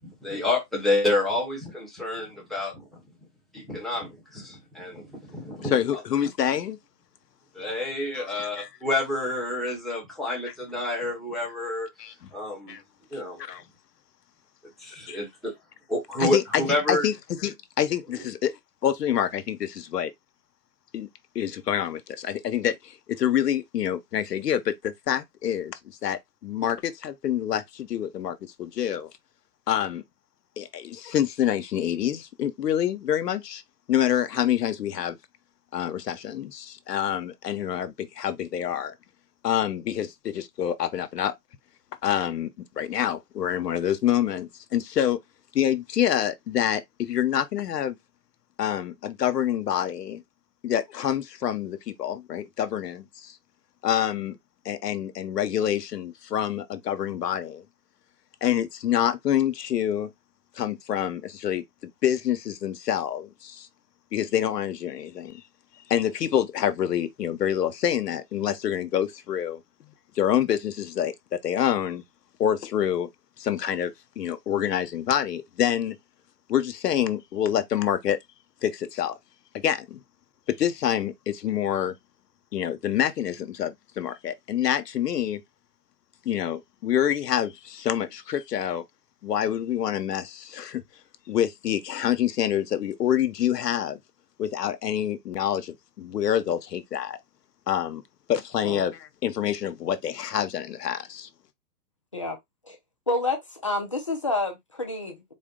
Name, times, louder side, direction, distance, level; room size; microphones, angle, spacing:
voice 1, 0.0-3.0 3.5-6.0 7.5-12.8 13.1-13.4 14.8-15.5 15.9-17.1 18.1-18.2, left 2 dB, ahead, 1.0 m, -29 dB
voice 2, 5.6-6.8 8.2-8.7 12.0-12.3 12.7-12.8 13.5-13.6 15.1-15.2 16.2-16.6 16.9-17.1 17.4-20.1 20.9-21.1 21.3-29.1 29.7-30.0 30.6-33.6 33.9-35.2 35.7-38.9 39.4-41.3 42.0-45.2 45.5-48.0 48.6-50.2 50.6-53.4 53.8-54.4 54.6-57.7 58.4-60.1 60.6-63.7 64.1-65.4 65.9-69.6 70.2-72.0 72.4-73.1 73.4-76.0 76.5-78.2 78.6-79.2 79.5-80.0 80.6-81.9 82.5-85.4 86.2-88.8 89.2-90.8 91.3-94.0 94.4-97.2 97.7-98.0 98.3-101.3, left 10 dB, 75° left, 0.9 m, -27 dB
voice 3, 103.1-105.3, left 2 dB, 25° left, 0.4 m, -29 dB
4.2 x 2.1 x 3.7 m
hypercardioid pair, 145°, 48 cm